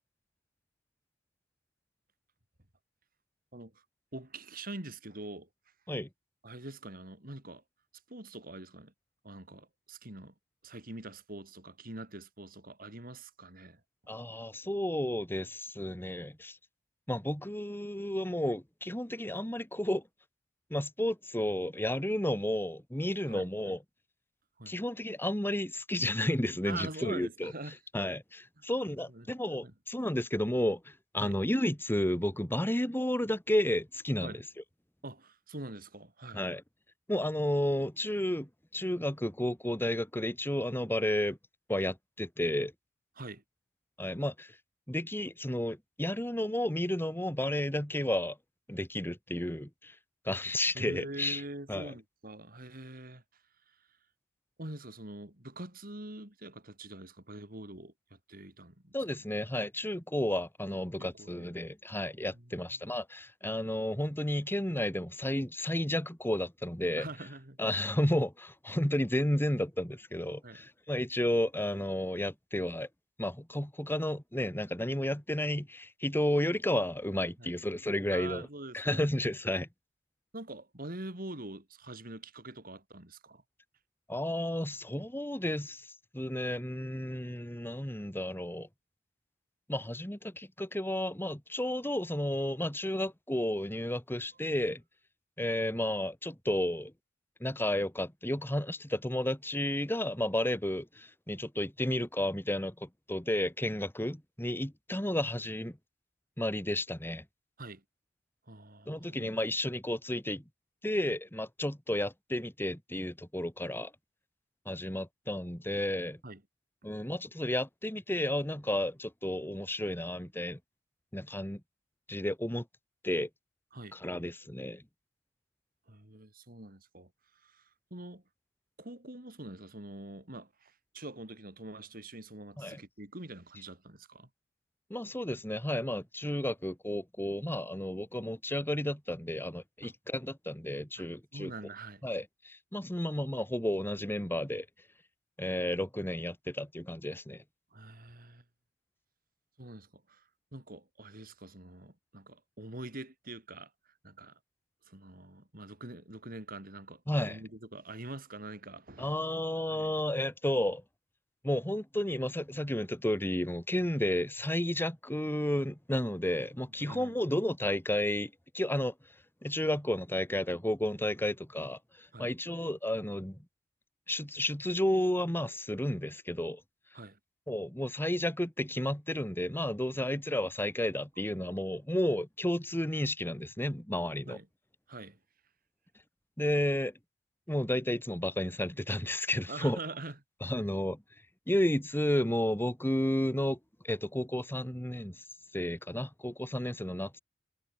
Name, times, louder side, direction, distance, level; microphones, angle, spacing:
voice 1, 3.5-3.8 4.1-5.5 6.4-7.6 8.1-8.9 9.2-10.3 10.6-13.8 23.3-23.5 24.6-24.8 26.7-27.8 28.6-28.7 29.0-29.3 29.6-29.7 31.2-31.4 34.2-34.4 35.0-36.4 43.2-43.4 50.7-53.4 53.7-53.8 54.6-59.0 61.0-61.5 62.3-62.8 67.0-67.6 70.4-70.6 77.4-77.5 78.1-79.0 80.3-83.4 107.6-107.8 108.5-109.3 116.2-116.4 123.7-124.0 125.9-128.2 128.8-134.3 139.8-139.9 141.0-141.1 141.3-142.0 147.7-148.4 149.6-153.7 154.0-154.4 154.9-159.2 159.7-159.9 166.8-167.2 172.1-172.3 176.9-177.2 181.4-181.6 184.2-184.5 184.9-185.2 189.5-190.2, right 2 dB, 50° right, 5.6 m, -45 dB
voice 2, 14.1-16.6 17.1-20.0 20.7-23.8 24.7-27.5 27.9-34.4 36.3-36.6 37.1-41.4 41.7-42.7 44.0-44.5 44.9-48.4 48.7-49.9 50.2-51.4 51.7-51.9 58.9-67.1 67.6-72.9 73.2-78.4 78.7-79.7 84.1-85.9 86.1-88.7 89.7-94.8 95.4-96.9 97.4-105.8 106.4-107.2 108.9-110.4 110.8-113.9 114.7-116.2 116.8-120.6 121.1-121.6 122.1-122.6 123.0-123.3 123.9-124.8 132.6-132.8 134.9-141.5 142.0-144.7 145.4-147.4 157.1-157.4 159.0-160.8 161.4-168.9 169.4-173.4 174.1-176.6 177.5-184.4 186.4-186.9 187.5-189.8 190.4-191.0 191.5-193.6 193.8-195.2 195.5-197.2, left 1 dB, 10° left, 2.8 m, -32 dB
head